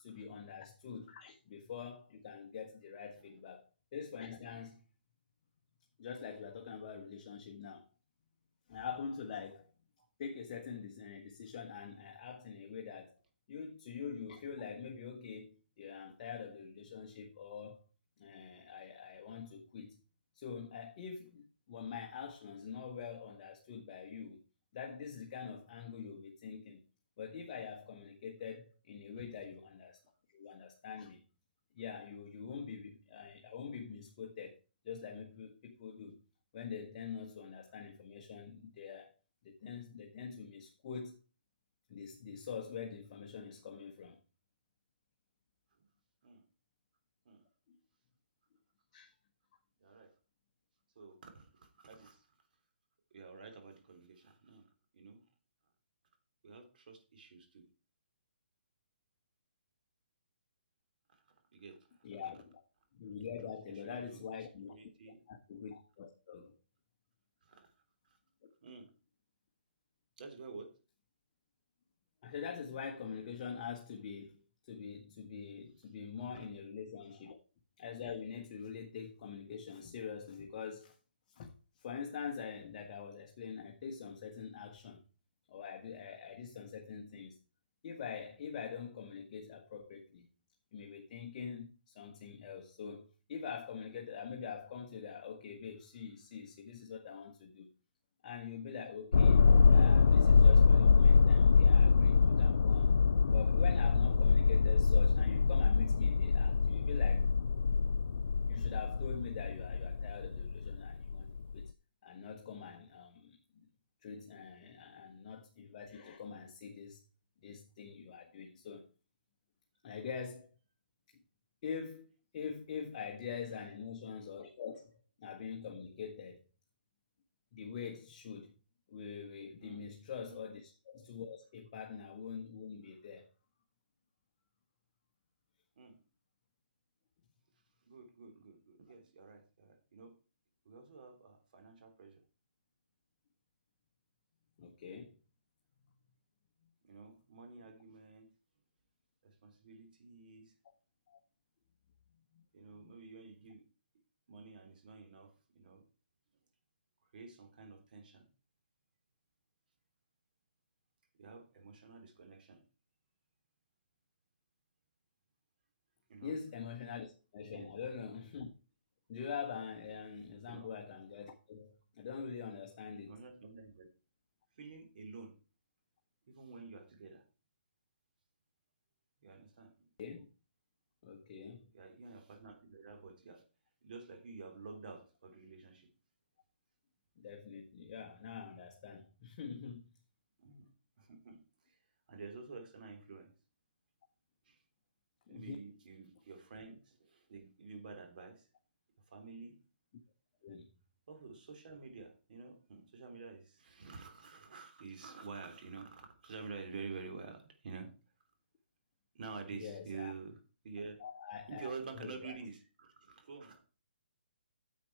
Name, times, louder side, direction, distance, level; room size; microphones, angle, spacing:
voice 1, 0.0-3.6 3.9-4.8 6.0-7.8 8.7-9.7 10.2-13.1 13.5-17.8 18.2-20.0 20.3-24.4 24.7-26.8 27.2-30.0 30.3-31.2 31.7-34.6 34.8-36.2 36.5-39.1 39.4-41.2 41.9-44.2 47.7-47.8 48.9-49.1 62.0-62.6 62.9-64.8 65.3-66.5 68.4-68.5 72.2-77.4 77.8-81.0 81.3-85.0 85.5-87.4 87.8-90.3 90.7-97.7 98.2-102.9 103.3-107.3 108.5-111.7 112.0-113.7 114.0-117.0 117.4-118.9 119.8-120.5 121.6-124.9 125.2-126.4 127.5-128.5 128.9-133.3 144.6-145.1 151.1-151.2 152.3-152.4 152.7-152.9 166.2-168.5 169.1-173.1 180.0-180.3 181.0-181.7 187.2-189.9 195.3-195.6 200.4-200.7 209.5-210.1 211.0-212.4, left 6 dB, 40° left, 1.4 m, -45 dB
voice 2, 49.8-50.1 50.9-52.3 53.1-54.7 54.9-55.2 56.4-57.7 61.1-61.2 61.5-62.0 63.4-64.2 64.7-65.2 67.4-67.7 68.6-68.9 70.2-70.7 123.4-123.5 129.6-129.9 130.3-130.4 135.8-136.0 137.9-140.2 140.6-142.2 146.8-148.3 149.2-150.5 152.5-153.6 154.3-155.8 157.1-158.3 161.2-162.6 166.1-166.4 167.5-167.7 170.5-170.7 173.1-173.9 174.6-175.3 176.3-177.2 179.2-179.9 181.7-183.4 183.8-185.9 190.4-190.7 191.0-191.4 191.7-191.8 192.1-193.3 194.4-194.6 195.3-198.5 199.1-199.6 201.1-207.9 209.1-210.4 210.6-211.0 211.5-213.6, right 4 dB, 55° right, 3.3 m, -49 dB
sound 1, 99.1-111.6, left 5 dB, 85° left, 0.4 m, -25 dB
10.0 x 7.7 x 4.8 m
hypercardioid pair, 160°, 6 cm